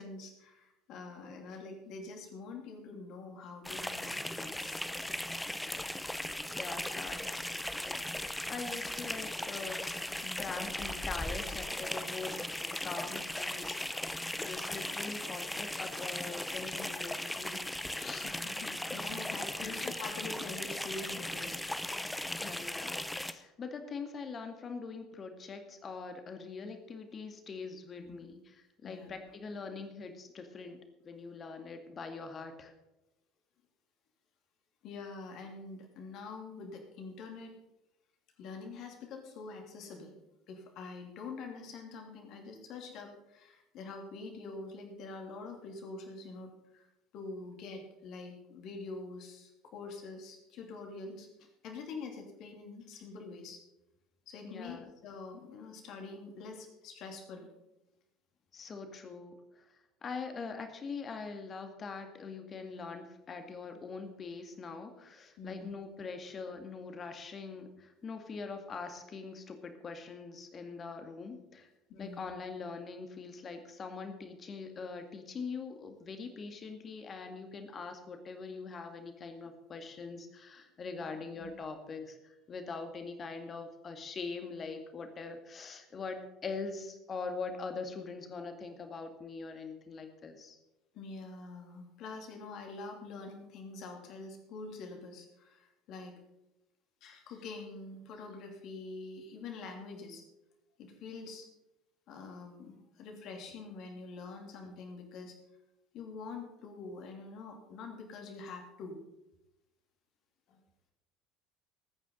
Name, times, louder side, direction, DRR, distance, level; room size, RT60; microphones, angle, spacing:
voice 1, 0.0-4.8 10.2-10.7 18.4-21.6 28.0-28.2 28.8-29.1 34.8-37.5 38.4-40.1 40.5-46.9 47.1-53.6 54.3-57.5 65.4-65.7 71.9-72.3 79.4-79.5 81.4-81.5 90.9-96.1 97.0-100.2 100.8-101.5 102.1-105.4 105.9-109.0 110.5-110.6, left 3 dB, 50° left, 3 dB, 3.0 m, -45 dB
sound 1, 3.6-23.3, left 1 dB, 5° left, 0.8 m, -38 dB
voice 2, 6.6-7.5 8.5-14.1 14.4-18.3 19.6-19.8 22.4-30.8 31.0-32.7 54.4-54.8 58.5-59.4 60.0-71.7 72.0-90.6, left 4 dB, 30° left, 6 dB, 2.0 m, -43 dB
20.5 x 9.3 x 4.0 m, 0.96 s
figure-of-eight pair, 65°, 0 cm